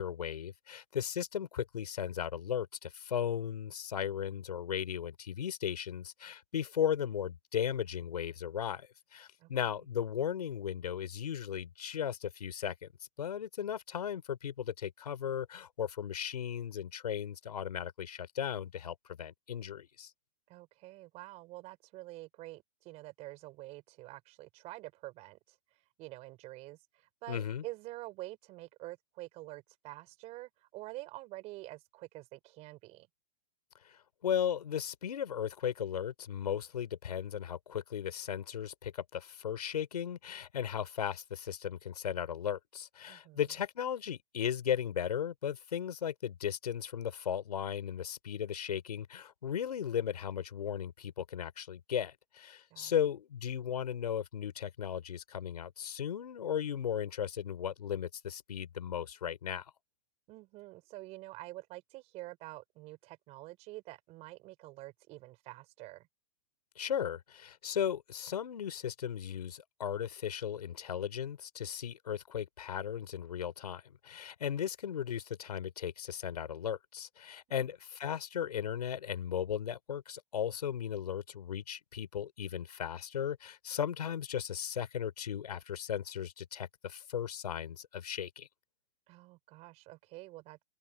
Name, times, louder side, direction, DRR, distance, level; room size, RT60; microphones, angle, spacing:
voice 1, 0.0-12.9 13.2-20.1 27.3-27.6 33.8-59.7 66.8-88.5, left 9 dB, 85° left, 4.5 m, -36 dB
voice 2, 9.4-9.8 20.5-25.6 26.0-33.1 43.1-43.4 52.7-53.0 60.3-66.1 77.5-77.7 89.1-90.6, right 19 dB, 35° right, 4.3 m, -47 dB
open air
hypercardioid pair, 140°, 20 cm